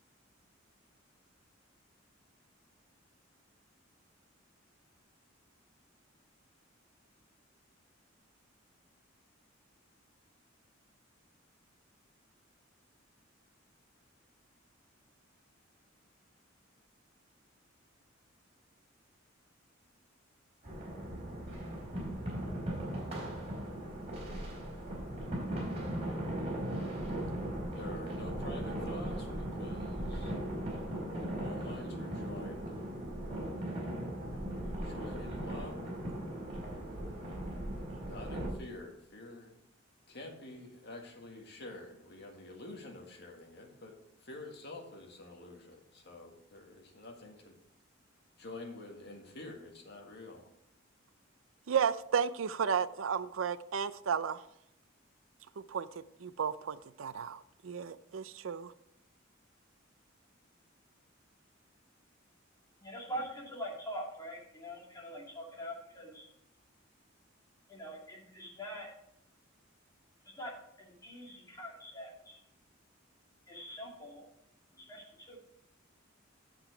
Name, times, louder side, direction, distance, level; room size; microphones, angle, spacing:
sound 1, 20.6-38.5, right 1 dB, 35° right, 4.1 m, -38 dB
voice 1, 27.5-30.4 31.3-32.7 34.3-35.9 38.1-39.5 40.1-44.0 44.2-47.6 48.4-50.5, left 2 dB, 55° left, 1.8 m, -48 dB
voice 2, 51.7-54.4 55.7-55.9 56.2-58.7, right 7 dB, 85° right, 0.5 m, -33 dB
voice 3, 62.8-66.3 67.7-68.9 70.2-70.5 70.8-72.4 73.5-74.3 74.7-75.4, equal, 20° left, 2.7 m, -44 dB
8.9 x 7.6 x 4.6 m
head